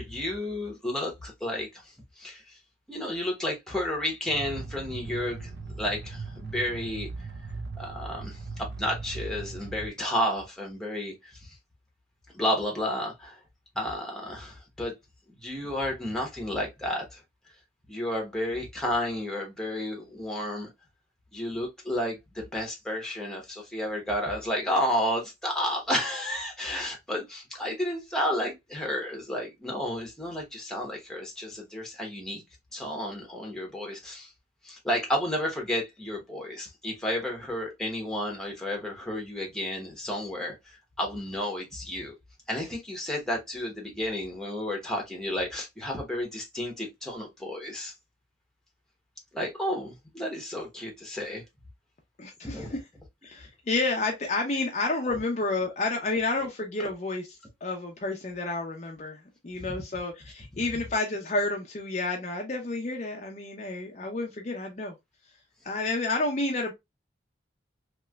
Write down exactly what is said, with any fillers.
You look like, you know, you look like Puerto Rican from New York, like very um, obnoxious and very tough and very blah blah blah. Uh, but you are nothing like that. You are very kind. You are very warm. You look like the best version of Sofia Vergara. I was like, oh, stop. But I didn't sound like her. It's like, no, it's not like you sound like her. It's just that there's a unique tone on your voice. Like, I will never forget your voice. If I ever heard anyone or if I ever heard you again somewhere, I will know it's you. And I think you said that too at the beginning when we were talking. You're like, you have a very distinctive tone of voice. Like, oh, that is so cute to say. Yeah, I th- I mean, I don't remember a, I don't I mean, I don't forget a voice of a person that I'll remember, you know? So even if I just heard them too, yeah, I know. I definitely hear that. I mean, hey, I wouldn't forget. I'd know. I I don't mean that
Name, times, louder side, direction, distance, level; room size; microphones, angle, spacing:
voice 1, 0.0-2.6 2.9-7.1 7.8-11.6 12.3-13.4 13.7-14.9 15.3-17.2 17.9-20.7 21.3-32.4 32.7-34.3 34.6-42.1 42.5-47.9 49.3-51.4 52.4-52.8 59.6-59.7, left 1 dB, 5° left, 0.9 m, -32 dB
sound 1, 4.3-9.9, right 3 dB, 65° right, 0.5 m, -39 dB
voice 2, 52.2-52.8 53.2-57.3 57.6-64.9 65.6-66.7, left 2 dB, 35° left, 0.5 m, -30 dB
3.1 x 2.9 x 2.2 m
head